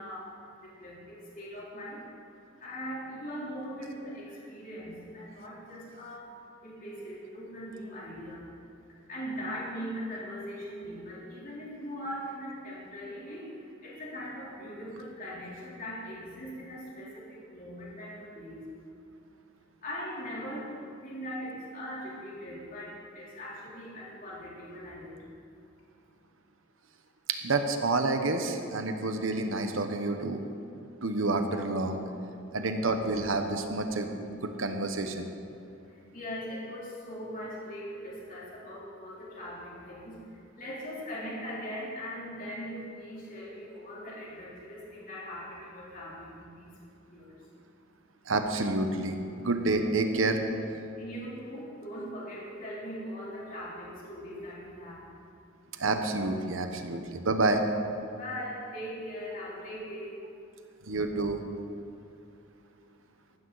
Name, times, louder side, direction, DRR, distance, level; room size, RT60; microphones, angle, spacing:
voice 1, 0.0-26.2 32.4-32.6 35.7-48.3 50.9-55.8 57.1-57.3 58.1-61.0 61.8-63.4, equal, 45° left, -6 dB, 3.6 m, -41 dB
voice 2, 27.4-30.4 31.0-32.0 32.5-35.3 48.3-50.4 55.8-57.6 60.9-61.4, right 2 dB, 75° right, 6 dB, 1.1 m, -29 dB
14.5 x 12.5 x 4.1 m, 2.6 s
head